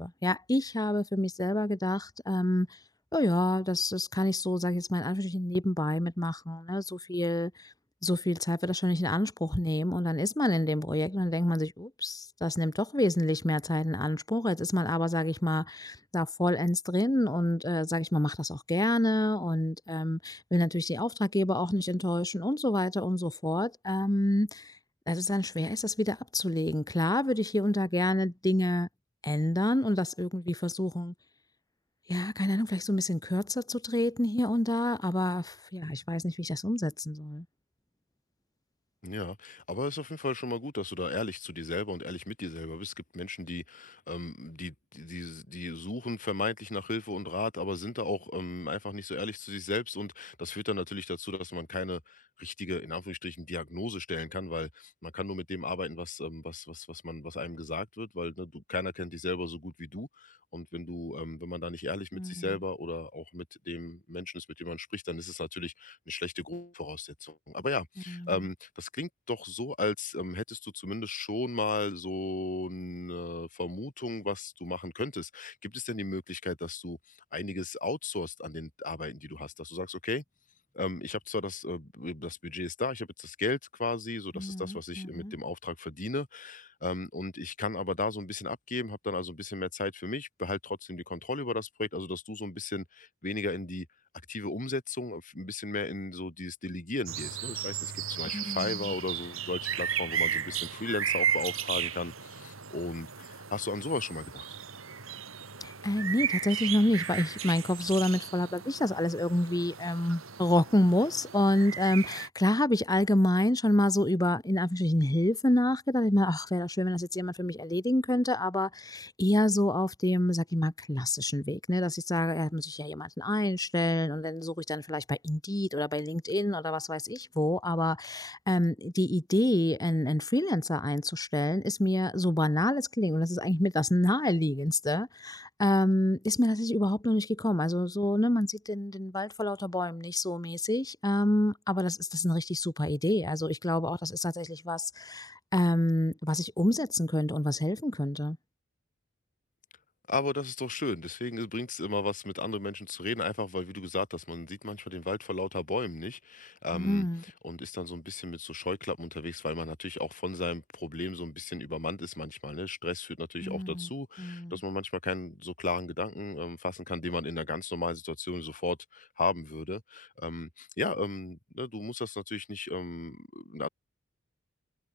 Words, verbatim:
Ja, ich habe für mich selber gedacht, ähm, ja, ja, das das kann ich so, sage ich jetzt mal in Anführungsstrichen, nebenbei mitmachen, ne? So viel so viel Zeit wird das schon nicht in Anspruch nehmen. Und dann ist man in dem Projekt und dann denkt man sich: „Ups, das nimmt doch wesentlich mehr Zeit in Anspruch.“ Jetzt ist man aber, sage ich mal, da vollends drin und, äh, sage ich mal, macht das auch gerne und, ähm, will natürlich die Auftraggeber auch nicht enttäuschen und so weiter und so fort. Ähm, dass es dann schwer ist, das wieder abzulegen. Klar würde ich hier und da gerne Dinge ändern und das irgendwie versuchen, ja, keine Ahnung, vielleicht so ein bisschen kürzer zu treten hier und da, aber f ja, ich weiß nicht, wie ich das umsetzen soll. Ja, aber es ist auf jeden Fall schon mal gut, dass du da ehrlich zu dir selber und ehrlich mit dir selber bist. Es gibt Menschen, die, ähm, die, die, die die suchen vermeintlich nach Hilfe und Rat, aber sind da auch ähm, einfach nicht so ehrlich zu sich selbst. Und das führt dann natürlich dazu, dass man keine richtige, in Anführungsstrichen, Diagnose stellen kann, weil man kann nur mit dem arbeiten, was, ähm, was, was, was man, was einem gesagt wird, weil ne, du, keiner kennt dich selber so gut wie du. Und wenn du, ähm, wenn man da nicht ehrlich mit sich Mhm. selber oder auch mit dem Menschen ist, mit dem man spricht, dann ist es natürlich eine schlechte Grundvoraussetzung. Aber ja, Mhm. ähm, das klingt doch so, als, ähm, hättest du zumindest schon mal so eine Vermutung, was du machen könntest. Gibt es denn die Möglichkeit, dass du einiges outsourcest an den Arbeiten, die du hast? Dass du sagst: „Okay, ähm, ich habe zwar das, äh b das Budget ist da, ich habe jetzt das Geld quasi, so das ist das, Mhm. was ich mit Mhm. dem Auftrag verdiene, ähm, und ich kann aber da so ein bisschen abgeben, habe dann also ein bisschen mehr Zeit für mich, behalte trotzdem die Kontrolle über das Projekt.“ Also, dass du so ein bisschen weniger in die aktive Umsetzung, f 'n bisschen mehr in so dieses Delegieren gehst, ne? Ich weiß nicht, es gibt zum Beispiel Fiverr oder so solche Plattformen, wo man so ein bisschen Freelancer auch beauftragen kann. Und hast du an sowas schon mal gedacht? Äh, ne, tatsächlich noch nicht, weil ich meinen Kopf so damit voll habe, dass ich das alles irgendwie, ähm, rocken muss. Und, ähm, klar habe ich allgemein schon mal so über, in Anführungsstrichen, Hilfe nachgedacht. Ich meine: „Ach, wäre das schön, wenn das jetzt jemand für mich erledigen könnte“, aber eher so auf dem, sage ich mal, klassischen Weg, ne, dass ich sage: „Ja, muss ich ja jemanden einstellen und dann suche ich dann vielleicht bei Indeed oder bei LinkedIn oder was weiß ich wo.“ Aber, ähm, die Idee, einen 'n Freelancer einzustellen, ist mir, so banal es klingt, und das ist eigentlich mit das Naheliegendste, ähm, ist mir tatsächlich überhaupt noch nicht gekommen. Also so, ne, man sieht den den Wald vor lauter Bäumen nicht so mäßig, ähm, aber das ist das ist 'ne richtig super Idee. Also, ich glaube auch, das ist tatsächlich was, ähm, was ich umsetzen könnte und was helfen könnte. Aber das ist doch schön. Deswegen bringt es immer was, mit anderen Menschen zu reden, einfach weil, wie du gesagt hast, man sieht manchmal den Wald vor lauter Bäumen nicht, ähm, Mhm. und ist dann so ein bisschen mit so Scheuklappen unterwegs, weil man natürlich auch von seinem Problem so ein bisschen übermannt ist manchmal, ne? Stress führt natürlich auch Mhm. dazu, dass Mhm. man manchmal keinen so klaren Gedanken, ähm, fassen kann, den man in 'ner ganz normalen Situation sofort haben würde. Ähm, ja, ähm, ne, du musst das natürlich nicht, ähm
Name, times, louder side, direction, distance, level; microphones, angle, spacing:
voice 1, 0.0-2.7 3.1-7.7 8.0-24.7 25.1-28.9 29.2-31.1 32.1-37.4 62.1-62.6 68.1-68.2 84.3-85.3 98.3-98.8 105.6-148.4 156.7-157.2 163.4-163.9 164.2-164.6, left 1 dB, 20° left, 1.5 m, -28 dB
voice 2, 39.0-80.2 80.7-93.9 94.3-104.5 150.1-173.7, left 3 dB, 40° left, 3.8 m, -35 dB
sound 1, 97.1-112.3, right 9 dB, 85° right, 3.4 m, -35 dB
head